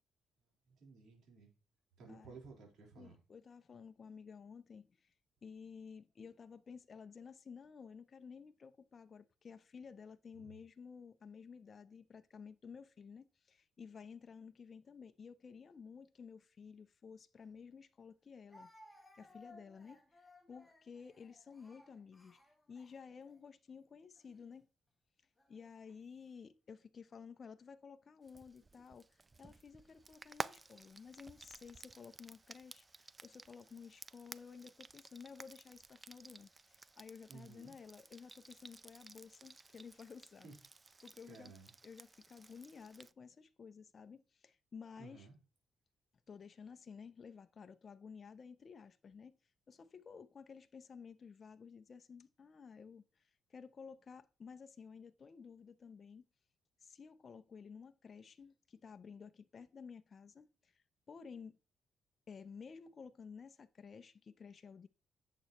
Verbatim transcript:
Entendi, entendi. Tá bom, pode voltar que tu ia falar. E eu estava falando com uma amiga ontem e, e eu estava pensando, ela dizendo assim, não, eu não quero nem me preocupar agora, porque a filha dela tem o mesmo, a mesma idade praticamente do meu filho, né? E vai entrar ano que vem também. E eu queria muito que meu filho fosse para a mesma escola que ela, que a filha dela, né? Porque eles são muito amigos e já é um rostinho conhecido, né? E aí eu fiquei falando com ela, tu vai colocar onde e tal? Ela fez, eu quero colocar em uma escola, mas eu não sei se eu coloco numa creche ou se eu coloco numa escola, eu ainda tô pensando, mas eu vou deixar isso para final do ano. Aí eu já tava dizendo Uhum. a ela, eu já tô pensando qual é a bolsa que ele vai usar, porque eu já, Caramba. eu já fico agoniada com essas coisas, sabe? Mas Aham. tô deixando assim, né? Levar, claro, eu tô agoniada entre aspas, né? Eu só fico com aqueles pensamentos vagos de dizer assim, ah, eu quero colocar, mas assim, eu ainda tô em dúvida também se eu coloco ele numa creche que tá abrindo aqui perto da minha casa, porém, é, mesmo colocando nessa creche, que creche é o de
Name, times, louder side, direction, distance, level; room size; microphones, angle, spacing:
voice 1, 0.7-1.5 2.0-3.2 37.3-37.7 40.4-40.5 41.3-41.7 45.0-45.3, right 4 dB, 70° right, 4.1 m, -55 dB
voice 2, 2.1-2.4 3.0-5.1 5.4-18.7 19.2-22.4 22.7-24.7 25.5-40.5 41.0-41.6 41.8-45.3 46.3-49.4 49.7-56.2 56.8-61.6 62.3-64.9, left 6 dB, 45° left, 0.7 m, -54 dB
Speech, 17.4-17.5 18.5-23.4 24.2-24.4 25.4-26.0, left 2 dB, 15° left, 2.1 m, -62 dB
Frying (food), 28.3-43.1, right 3 dB, 25° right, 0.4 m, -53 dB
11.0 x 7.7 x 3.0 m
cardioid pair, 90°, 0 cm